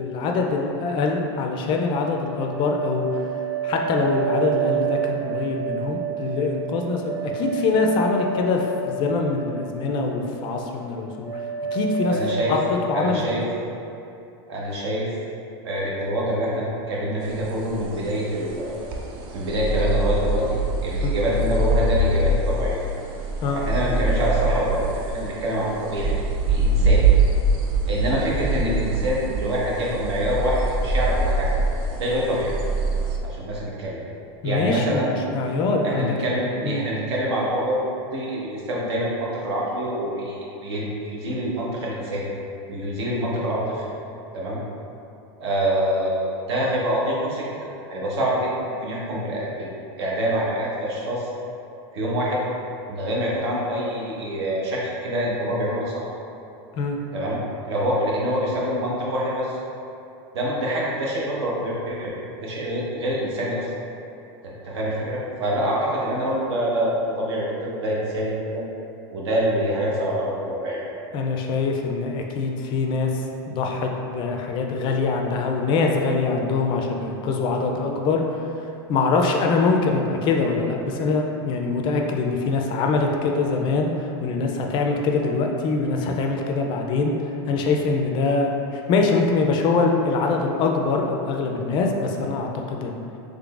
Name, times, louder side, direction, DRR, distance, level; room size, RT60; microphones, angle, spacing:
voice 1, 0.0-3.2 3.6-11.3 11.7-12.2 12.5-12.6 12.9-13.2 21.0-21.1 23.4-23.6 34.4-36.8 56.8-57.0 71.1-73.1 73.5-78.2 78.9-87.1 87.5-93.0, left 4 dB, 35° left, 2 dB, 0.3 m, -23 dB
sound 1, 1.9-10.1 10.3-10.9 11.2-13.0, right 5 dB, 60° right, 0.8 m, -29 dB
voice 2, 12.1-12.6 12.9-13.5 14.5-15.1 15.6-18.7 19.3-22.8 23.5-26.1 26.5-27.1 27.9-31.5 32.0-32.5 33.2-34.0 34.4-35.1 35.8-37.8 38.1-42.2 42.7-43.8 44.3-44.6 45.4-47.5 47.9-48.5 48.8-49.7 50.0-51.3 51.9-52.4 52.9-56.1 57.1-57.4 57.6-59.6 60.3-63.7 64.4-68.6 69.1-70.8, equal, 80° right, -5 dB, 0.9 m, -25 dB
sound 2, 17.3-33.2, right 2 dB, 40° right, 0.4 m, -23 dB
3.8 x 3.2 x 2.3 m, 2.7 s
supercardioid pair, 130°, 14 cm